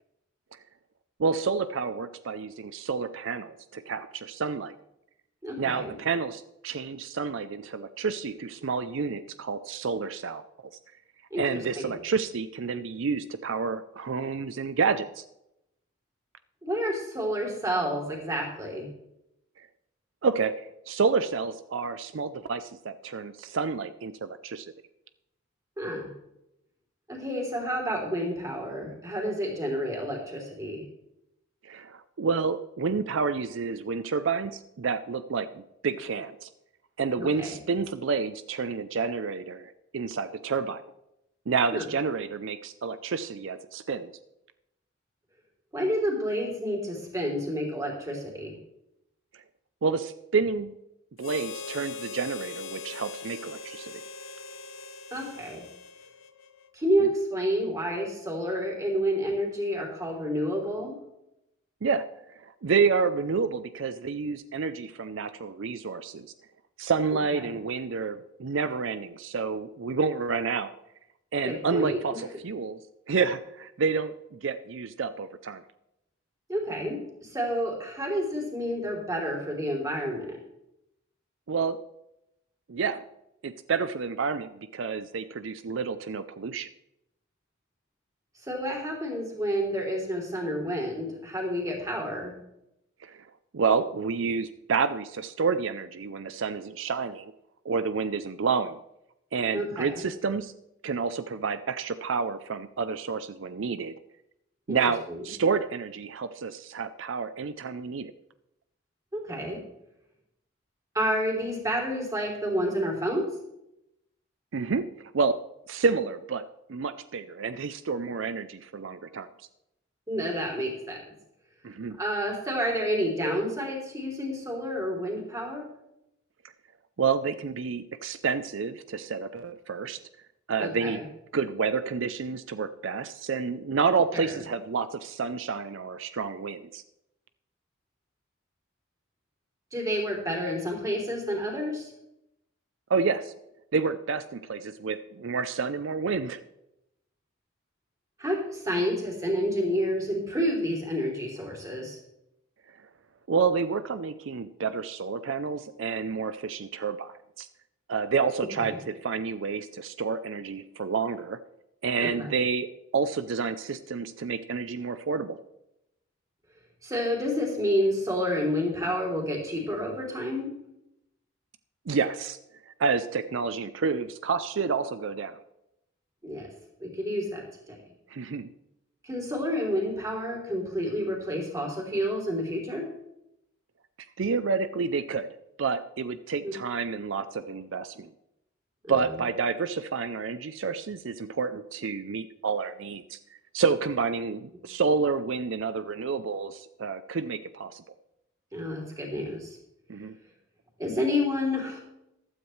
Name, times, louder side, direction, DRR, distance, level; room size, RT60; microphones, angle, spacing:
voice 1, 1.2-4.7 5.6-10.4 11.4-15.2 19.6-19.7 20.2-24.7 31.6-36.5 37.0-40.8 41.5-44.1 49.3-49.4 49.8-50.7 51.2-53.9 61.8-62.1 62.4-66.3 66.8-70.7 71.3-72.8 73.1-75.6 81.5-81.8 82.7-83.0 83.4-86.7 93.0-93.3 93.5-97.3 97.7-98.8 99.3-100.5 100.8-103.9 104.7-108.1 114.5-115.4 115.7-119.3 121.6-122.0 127.0-130.0 130.5-131.0 131.3-136.8 142.9-143.3 143.7-146.4 153.3-157.5 157.9-161.4 161.8-162.7 162.9-165.4 171.9-172.4 172.7-175.4 178.1-178.5 184.2-185.3 185.6-188.1 188.9-193.2 193.5-197.8 199.9-200.2, right 5 dB, 70° right, 12 dB, 0.5 m, -29 dB
voice 2, 5.4-6.0 11.3-12.0 16.6-18.9 25.8-26.1 27.1-30.8 37.2-37.5 41.7-41.8 45.7-48.6 55.1-55.7 56.7-61.0 67.3-67.4 71.4-72.0 76.5-80.4 88.4-92.4 99.5-100.0 104.7-104.8 105.1-105.2 109.1-109.6 110.9-113.3 120.1-121.0 122.0-125.7 130.6-131.0 134.1-134.4 139.7-141.9 148.2-152.0 158.4-158.7 162.0-162.3 166.8-170.5 176.2-176.5 176.8-177.8 179.0-182.9 186.4-186.5 188.8-189.0 198.5-199.6 200.8-201.8, equal, 15° right, -1 dB, 3.1 m, -29 dB
Harmonica, 51.2-56.7, left 4 dB, 85° left, 0.8 m, -41 dB
15.0 x 12.5 x 3.2 m, 0.84 s
head